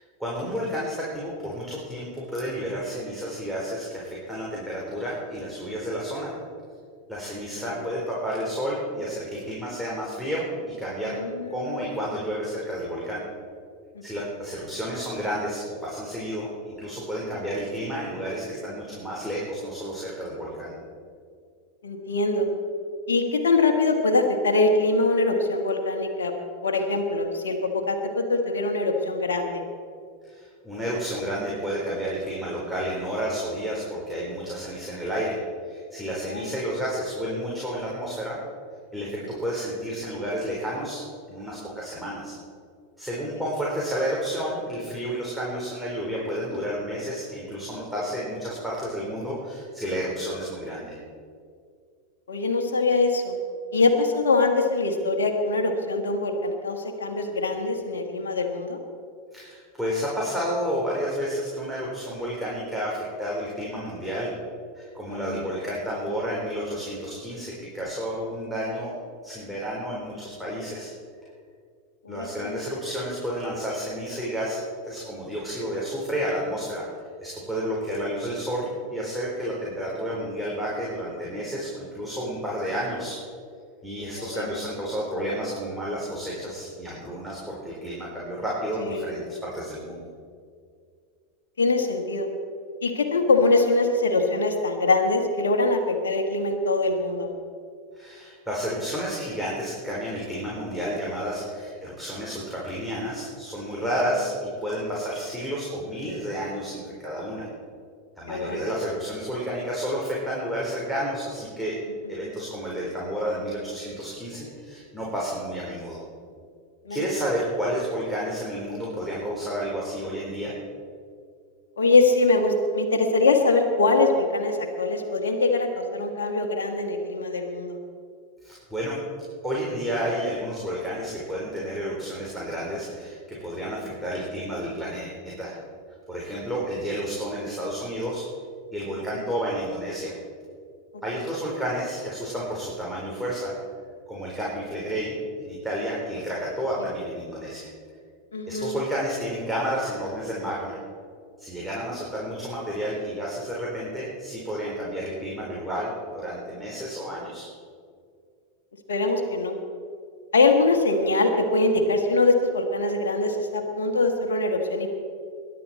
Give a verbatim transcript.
Cuando un volcán está activo por mucho tiempo puede liberar cenizas y gases que afectan la temperatura y las lluvias de la zona. La ceniza puede tapar el sol y hacer que el clima sea más frío y cambiar cómo y cuándo llueve cerca del volcán. Si la- las erupciones son grandes o pasan seguido, incluso pueden cambiar el clima en lugares que están mucho más lejos, no solo cerca del volcán. Entiendo. ¿Y qué tan rápido puede afectar el clima una erupción volcánica? Por ejemplo, si el Popocatépetl tuviera una erupción grande. Una erupción grande puede cambiar el clima local en horas o días porque hay mucha ceniza en el aire. Si la ceniza y los gases suben mucho en la atmósfera, el efecto puede sentirse en lugares lejanos en unas pocas semanas. Según cuán fuerte sea la erupción, el frío y los cambios en la lluvia pueden durar meses e incluso notarse en muchas partes del mundo si la erupción es muy grande. Oye, no sabía eso. ¿Y ha pasado antes en la historia que una erupción de un volcán cause cambios grandes en el clima del mundo? Pues ha pasado varias veces que una erupción volcánica ha afectado el clima mundial, como la del volcán Tambora en mil ochocientos quince, que causó un daño sin verano en muchos países. Las grandes erupciones pueden lanzar ceniza y gases como dióxido de azufre a la atmósfera. Esto puede bloquear la luz del sol y hacer que la temperatura mundial baje durante meses o incluso un par de años. Y estos cambios han causado problemas como malas cosechas y hambrunas porque el clima cambió rápido en diferentes partes del mundo. Tiene sentido. ¿Y qué tan comunes son esas erupciones tan grandes que logran afectar el clima en todo el mundo? Las erupciones gigantes que cambian el clima mundial, llamadas erupciones ultraplinianas, son muy raras y pueden pasar siglos o miles de años entre cada una. La mayoría de las erupciones volcánicas solo afectan lugares cercanos, así que eventos como el de Tambora de mil ochocientos quince no pasan muy a menudo. ¿Quieres saber cuáles volcanes en el mundo podrían causar algo así hoy en día? Oye, sí, me gusta. Me interesaría saber cuáles volcanes actuales podrían llegar a causar un cambio grande en el clima del mundo. Bueno, hoy en día hay algunos volcanes que pueden tener erupciones tan grandes que podrían afectar el clima del planeta. Por ejemplo, el Yellowstone en Estados Unidos y el volcán Toba en Indonesia. Ok. Hay otros volcanes que asustan por su tamaño y fuerza, como el Campi Flegrei en Italia y el Krakatoa también en Indonesia. Estos Ujú. volcanes tienen cámaras enormes de magma. Si llegaran a soltar mucho material y gases de repente, sí podrían cambiar el clima global durante meses o años. Esperemos que no. ¿Hay alguna señal que pueda indicar si uno de estos volcanes grandes está a punto de hacer una erupción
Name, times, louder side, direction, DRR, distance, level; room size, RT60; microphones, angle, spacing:
voice 1, 0.0-6.3 7.1-10.5 10.8-11.2 11.5-13.2 14.0-20.7 30.2-35.4 35.6-38.4 38.9-42.4 43.0-51.0 59.3-64.3 64.7-68.9 69.2-70.9 72.1-74.6 74.8-76.8 77.2-83.2 83.8-90.0 97.9-107.5 108.2-111.8 112.1-116.0 116.9-120.5 128.4-129.0 129.4-135.5 136.1-138.2 138.7-140.1 141.0-143.6 144.1-147.7 148.5-150.8 151.4-157.5, equal, ahead, -6 dB, 4.0 m, -31 dB
voice 2, 11.0-11.5 21.8-22.5 23.1-26.3 26.6-29.6 36.2-36.5 52.3-53.4 53.7-58.8 65.1-65.4 72.0-72.5 84.2-84.5 88.8-89.2 91.6-92.3 92.8-97.3 108.3-108.6 116.8-117.1 121.8-127.8 139.1-139.2 141.1-141.3 148.3-148.7 158.9-159.6 160.3-164.9, left 3 dB, 80° left, 4 dB, 1.5 m, -23 dB
22.0 x 11.0 x 4.3 m, 2.2 s
hypercardioid pair, 90°, 0 cm